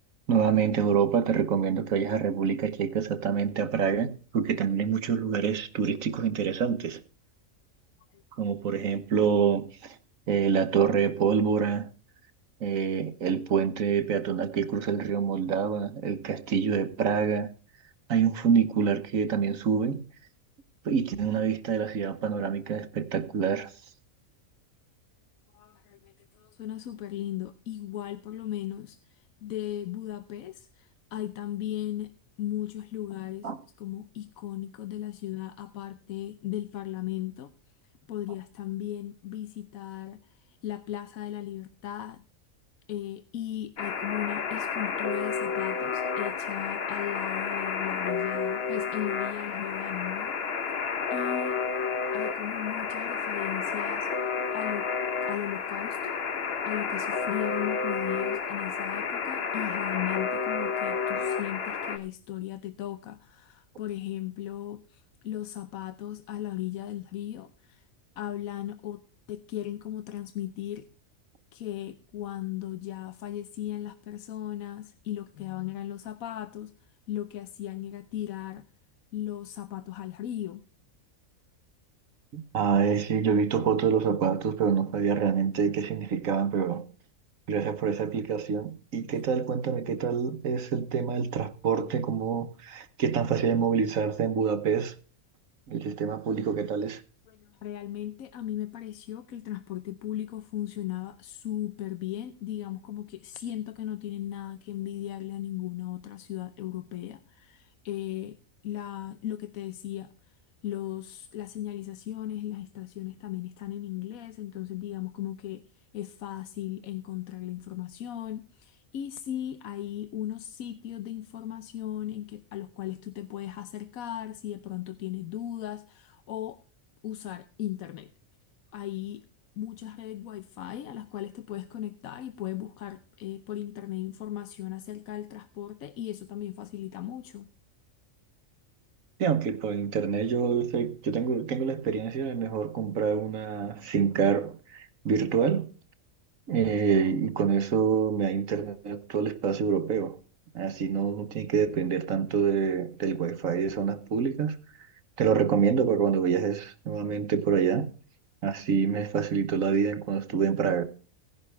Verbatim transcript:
Nuevamente Europa, te recomiendo que vayas a República Checa, exactamente a Praga, porque también hay muchos lugares turísticos interesantes, como por ejemplo eh, la Torre de Pólvora, eh, el puente peatonal que cruza el río Moldava, el castillo de Praga. Hay un funicular que también sube y tiene una vista de la ciudad panorámica espectacular. Wow, realmente todo suena súper lindo. Igual, por lo menos, de Budapest hay también muchos lugares pues, como icónicos de la ciudad, aparte del Parlamento. Podrías también visitar la Plaza de la Libertad, eh, y hay como una escultura de zapatos hecha al lado de la orilla, pues en la orilla del río Danubio. Y hay como muchas referencias al, al holocausto, a lo que sufrieron los judíos en esa época y realmente como que tú sientes que la historia te toca. Por ejemplo, los zapatos a la orilla del río hablan o te quieren como transmitir que cuando ya fallecían las personas y lo que quedaban eran los zapatos, lo que hacían era tirar los zapatos al río. Ah, es que yo he visto fotos de los zapatos, pero no sabía realmente qué significaban, pero gracias por esa explicación. ¿Y qué tal? Cuéntame, ¿qué tal es el tema del transporte? ¿Cómo, qué tan fácil es movilizarse en Budapest? ¿El sistema público qué tal es? Bueno, realmente a mí me pareció que el transporte público funcionaba súper bien, digamos como que siento que no tienen nada que envidiarle a ninguna otra ciudad europea. Eh, la, lo que te decía, los, las señalizaciones, las estaciones también están en inglés, entonces digamos como que es fácil encontrar la información. Y sí, hay unos sitios de información en que, a los cuales tú te puedes acercar si de pronto tienes dudas o usar internet. Hay muchas redes Wi-Fi a las cuales te puedes conectar y puedes buscar eh, por internet información acerca del transporte y eso también facilita mucho. Sí, aunque por internet yo sé, yo tengo, tengo la experiencia de mejor comprar una SIM card virtual, eh, y con eso me da internet a todo el espacio europeo. Así no, no tiene que depender tanto de- del wifi de zonas públicas. Te lo recomiendo para cuando viajes nuevamente por allá. Así me facilitó la vida cuando estuve en Praga.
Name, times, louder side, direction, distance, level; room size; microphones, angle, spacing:
voice 1, 0.3-7.0 8.4-9.9 10.3-11.9 12.6-17.5 18.1-20.0 20.8-23.7 33.4-33.6 82.3-86.8 87.5-94.9 95.7-97.0 139.2-145.7 146.5-150.2 150.5-154.6 155.2-157.9 158.4-160.8, right 7 dB, 80° right, 1.5 m, -26 dB
voice 2, 25.5-32.1 32.4-33.5 33.8-37.5 38.1-42.2 42.9-50.3 51.1-51.6 52.1-54.9 55.2-56.2 56.6-67.8 68.2-69.0 69.3-70.9 71.5-76.7 77.1-78.6 79.1-80.6 97.3-108.4 108.6-110.1 110.6-126.6 127.0-128.1 128.7-129.2 129.6-137.5, left 12 dB, 85° left, 1.2 m, -37 dB
Alarm, 43.8-62.0, left 5 dB, 50° left, 1.2 m, -31 dB
16.5 x 11.0 x 3.3 m
omnidirectional pair, 1.4 m